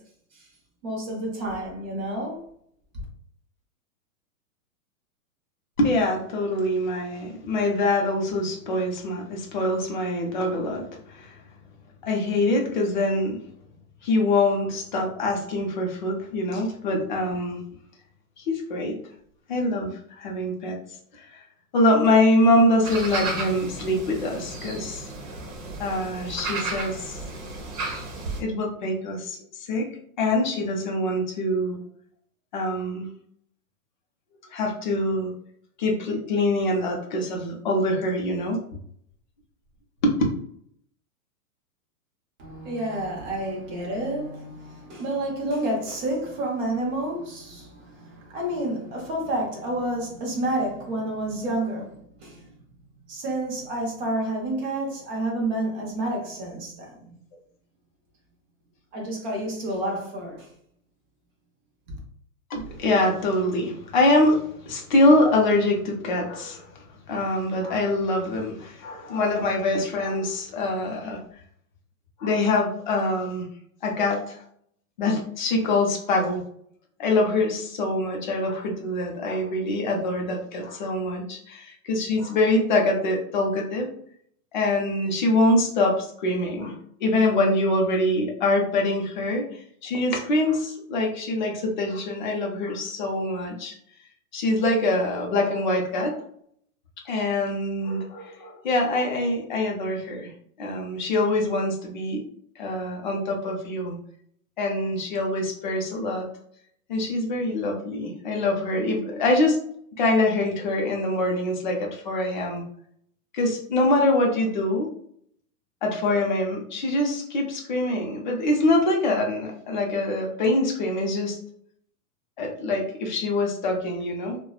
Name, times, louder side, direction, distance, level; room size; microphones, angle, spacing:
voice 1, 0.8-2.4 42.4-52.5 53.1-57.0 58.9-60.5, right 1 dB, 30° right, 0.7 m, -29 dB
voice 2, 5.8-11.4 12.0-13.4 14.0-17.6 18.4-19.0 19.5-19.9 20.2-20.8 21.3-21.4 21.7-25.1 25.8-27.2 28.4-29.4 29.7-29.9 30.2-31.8 32.5-33.1 34.5-35.3 35.8-38.6 40.0-40.1 62.5-66.7 67.1-71.2 72.2-73.5 73.8-74.4 75.0-76.4 77.0-83.9 84.5-86.7 87.0-93.7 94.3-96.2 97.1-100.3 100.6-102.2 102.6-104.0 104.6-106.3 106.9-109.6 110.0-112.6 113.3-114.9 115.8-121.4 122.4-124.4, left 1 dB, 35° left, 0.4 m, -24 dB
sound 1, 22.8-28.4, right 3 dB, 65° right, 1.0 m, -33 dB
2.7 x 2.1 x 2.3 m
hypercardioid pair, 160°, 45 cm